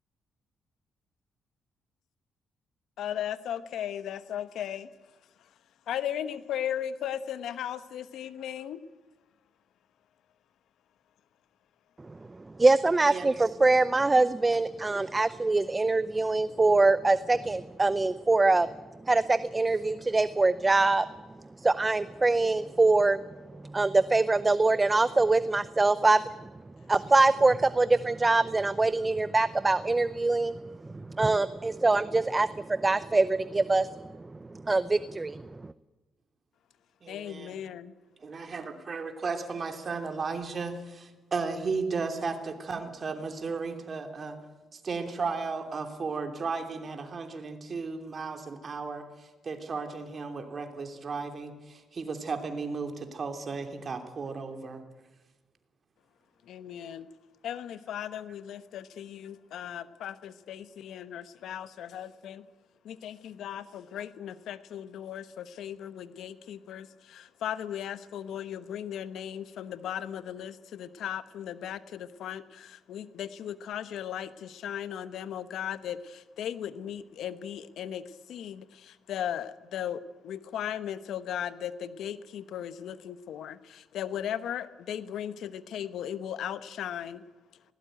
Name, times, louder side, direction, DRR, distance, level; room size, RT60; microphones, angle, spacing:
voice 1, 3.0-4.9 5.9-8.8 37.1-37.9 56.5-57.1 57.4-62.4 62.8-78.0 78.3-78.6 79.1-87.2, left 10 dB, 80° left, 13 dB, 1.1 m, -37 dB
voice 2, 12.6-18.7 19.1-21.1 21.6-23.2 23.7-26.2 26.9-30.5 31.2-33.9 34.7-35.4, right 3 dB, 20° right, 14 dB, 0.6 m, -23 dB
voice 3, 37.0-37.6 38.2-44.4 44.7-49.0 49.4-54.8, right 4 dB, 40° right, 5 dB, 3.0 m, -34 dB
20.0 x 18.0 x 9.1 m, 1.2 s
cardioid pair, 95°, 0 cm